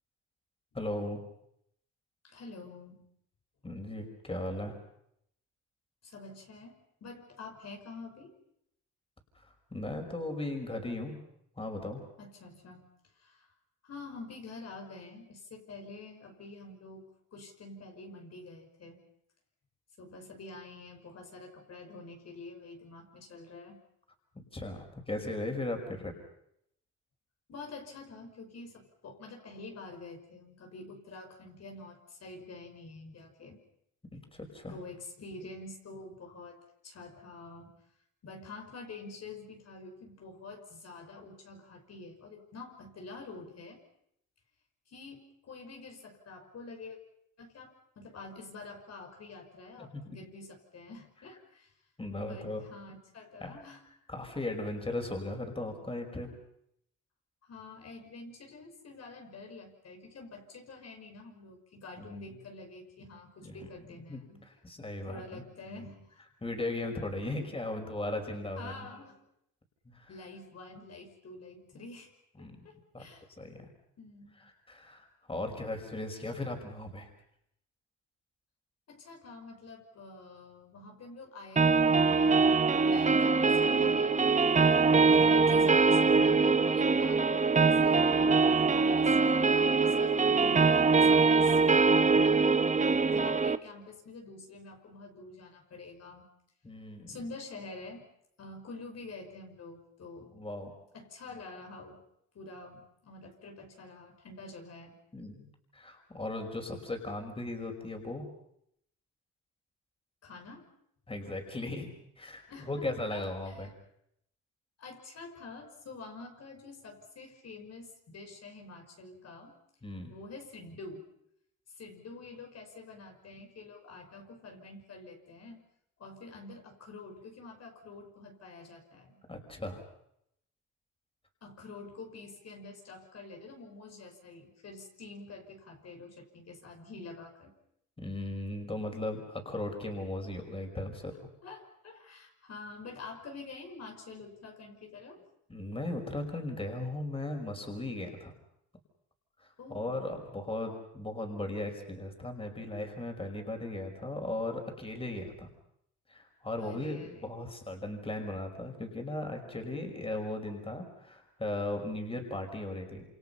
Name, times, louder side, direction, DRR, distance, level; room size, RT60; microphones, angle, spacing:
voice 1, 0.7-1.2 3.6-4.7 9.7-11.2 11.6-12.0 24.4-26.1 34.1-34.8 49.8-50.0 52.0-52.6 53.4-53.6 54.1-56.3 62.0-62.2 63.4-63.6 64.1-65.4 66.4-68.8 69.9-70.1 72.4-72.6 72.9-73.7 74.4-77.1 84.9-85.3 96.6-97.2 100.3-100.7 105.1-108.3 111.1-113.7 119.8-120.1 129.3-129.8 138.0-141.1 145.5-148.3 149.4-149.5 149.7-155.5 156.1-163.0, left 2 dB, 20° left, 4 dB, 5.5 m, -37 dB
voice 2, 2.2-3.0 6.0-8.4 12.2-12.9 13.1-13.5 13.8-19.0 20.0-23.8 27.5-33.6 34.7-37.8 38.2-43.8 44.9-47.0 47.4-51.7 52.2-53.8 57.4-64.5 65.0-66.2 68.6-69.2 70.1-72.1 72.4-73.3 74.0-74.5 78.9-84.6 85.1-92.4 93.1-96.3 97.1-98.0 98.4-100.5 100.9-102.0 102.3-105.0 110.2-110.7 112.5-113.7 114.8-119.6 120.1-121.1 121.7-125.6 126.0-129.2 131.4-137.5 141.4-145.2 149.6-150.1 156.6-157.3, left 3 dB, 55° left, 3 dB, 5.7 m, -47 dB
sound 1, 81.6-93.6, right 4 dB, 25° right, 1.2 m, -23 dB
28.0 x 27.0 x 5.7 m, 0.74 s
cardioid pair, 90°, 30 cm